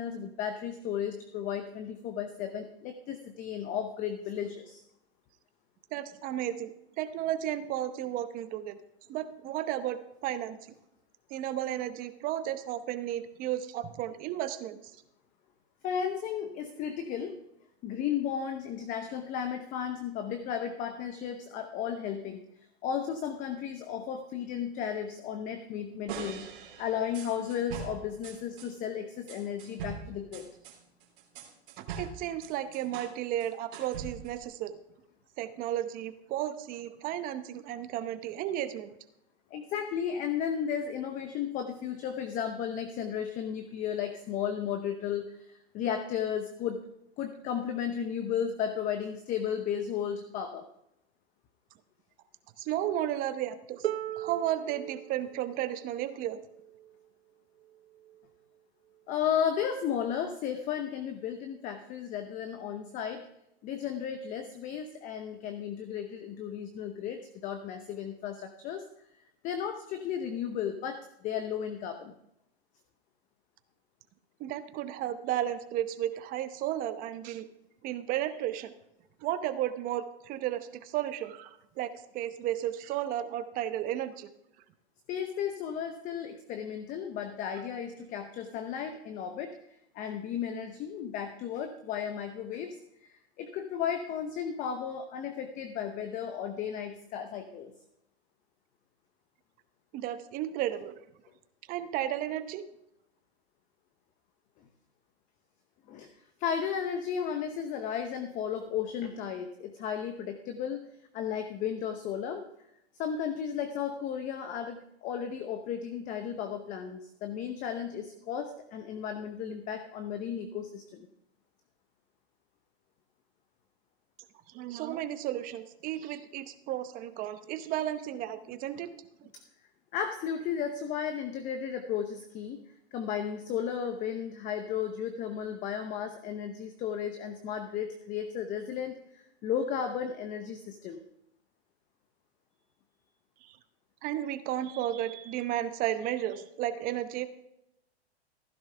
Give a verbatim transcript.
with battery storage to provide twenty-four by seven electricity in off-grid villages. That's amazing. Technology and policy working together. But what about financing? Renewable energy projects often need huge upfront investments. Financing is critical. Green bonds, international climate funds, and public private partnerships are all helping. Also, some countries offer feed in tariffs or net meat metering, allowing households or businesses to sell excess energy back to the grid. It seems like a multi layered approach is necessary. Technology, policy, financing, and community engagement. Exactly, and then there's innovation for the future. For example, next generation nuclear, like small modular reactors, could could complement renewables by providing stable baseload power. Small modular reactors. How are they different from traditional nuclear? Uh, they are smaller, safer, and can be built in factories rather than on site. They generate less waste and can be integrated into regional grids without massive infrastructures. They are not strictly renewable, but they are low in carbon. That could help balance grids with high solar and wind, wind penetration. What about more futuristic solutions like space based solar or tidal energy? Space based solar is still experimental, but the idea is to capture sunlight in orbit and beam energy back to Earth via microwaves. It could provide constant power unaffected by weather or day night cycles. That's incredible. And tidal energy? Tidal energy harnesses the rise and fall of ocean tides. It's highly predictable, unlike wind or solar. Some countries like South Korea are already operating tidal power plants. The main challenge is cost and environmental impact on marine ecosystem. So many solutions, each with its pros and cons. It's balancing act, isn't it? Absolutely, that's why an integrated approach is key, combining solar, wind, hydro, geothermal, biomass, energy storage, and smart grids creates a resilient, low carbon energy system. And we can't forget demand side measures like energy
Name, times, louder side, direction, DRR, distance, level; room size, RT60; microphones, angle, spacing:
voice 1, 0.0-4.8 15.8-17.4 17.8-22.4 22.8-26.5 26.8-30.5 39.5-46.8 47.2-50.6 59.1-63.3 63.6-68.9 69.4-72.1 85.1-89.5 89.9-97.7 105.9-106.1 106.4-110.9 111.1-112.5 113.0-121.1 129.9-132.6 132.9-141.0, left 8 dB, 25° left, 7 dB, 0.8 m, -34 dB
voice 2, 5.9-8.8 9.1-10.6 11.3-14.8 31.8-34.7 35.4-38.9 52.6-53.9 54.2-56.4 74.4-77.5 77.8-78.7 79.2-84.3 99.9-101.0 101.7-102.6 124.5-128.9 129.2-129.3 143.4-143.6 144.0-147.3, right 12 dB, 25° right, 11 dB, 0.8 m, -33 dB
sound 1, 26.1-28.7 29.3-33.2 33.4-34.4, right 6 dB, 50° right, 3.3 m, -42 dB
Harp, 53.8-59.6 60.7-60.8, right 13 dB, 70° right, 0.8 m, -41 dB
15.5 x 10.5 x 3.4 m, 0.81 s
hypercardioid pair, 135°, 33 cm